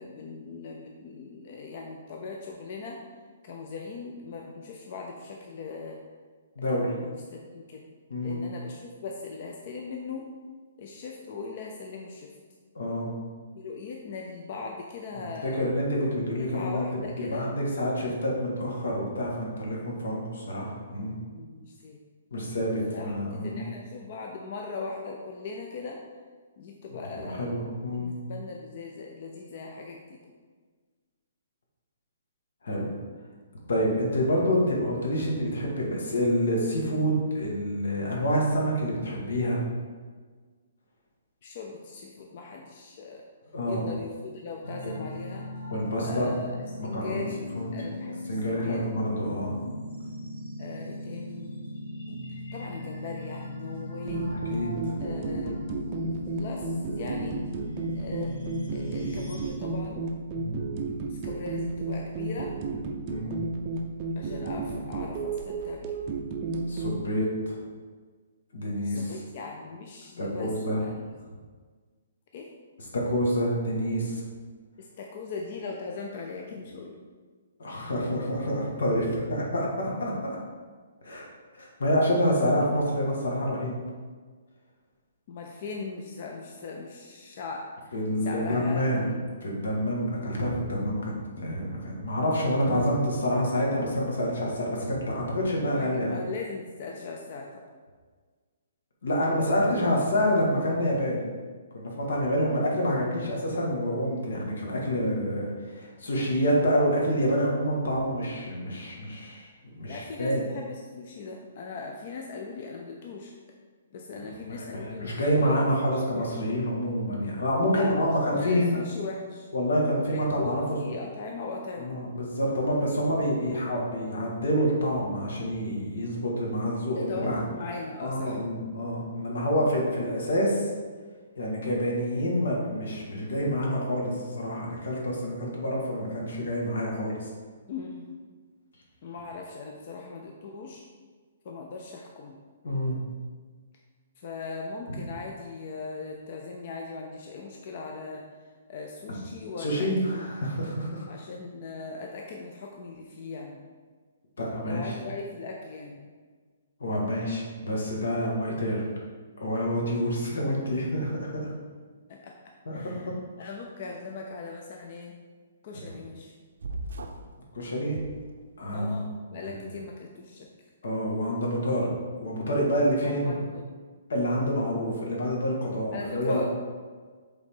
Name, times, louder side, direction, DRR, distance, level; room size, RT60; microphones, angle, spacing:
voice 1, 0.0-3.0 3.4-6.0 6.6-7.8 8.2-10.3 10.8-12.4 13.5-15.6 16.4-17.5 21.3-22.0 22.9-26.0 26.6-27.5 27.9-30.3 41.4-43.2 43.7-45.4 46.0-48.9 50.6-51.6 52.3-54.3 55.0-55.6 56.3-57.4 57.9-58.3 58.7-60.1 61.1-62.5 64.2-65.9 68.8-70.5 70.8-71.1 72.3-72.5 74.8-77.0 85.3-89.2 95.7-97.6 109.8-113.3 113.9-115.7 115.9-116.3 117.7-117.9 118.3-119.5 120.1-122.1 126.9-128.4 137.7-138.1 139.0-140.9 141.4-142.4 144.2-148.4 148.7-150.2 151.1-153.6 154.6-156.1 162.1-162.3 162.7-165.2 165.6-166.3 168.7-170.5 173.0-173.6 175.9-176.4, left 4 dB, 35° left, 1 dB, 0.5 m, -39 dB
voice 2, 6.6-6.9 8.1-8.4 12.8-13.1 15.1-16.9 17.2-21.1 22.3-23.6 27.1-28.1 32.6-32.9 33.7-39.6 43.5-43.8 44.8-44.9 45.7-46.3 46.9-47.2 47.6-47.7 48.3-49.6 54.0-54.9 60.4-60.7 63.1-63.4 66.7-67.6 68.5-69.1 70.2-70.8 72.8-74.2 77.6-80.4 81.0-81.3 81.5-83.7 87.9-89.1 89.4-96.1 99.0-101.2 101.7-110.4 114.5-118.8 119.5-120.8 121.8-127.4 128.0-130.7 131.4-137.3 142.6-143.0 144.9-145.0 149.1-149.2 149.6-151.1 154.4-154.9 156.8-158.8 159.4-161.5 162.7-163.2 167.5-168.0 168.6-169.1 169.5-169.6 170.8-171.9 172.2-173.3 174.1-176.5, equal, 75° left, -2 dB, 1.9 m, -27 dB
sound 1, 44.6-59.5, left 1 dB, 50° left, 1.3 m, -38 dB
sound 2, 54.1-67.0, right 3 dB, 20° right, 0.5 m, -32 dB
sound 3, 166.6-167.3 167.9-168.8, right 2 dB, 80° right, 0.6 m, -38 dB
7.8 x 3.9 x 3.8 m, 1.5 s
hypercardioid pair, 175°, 0 cm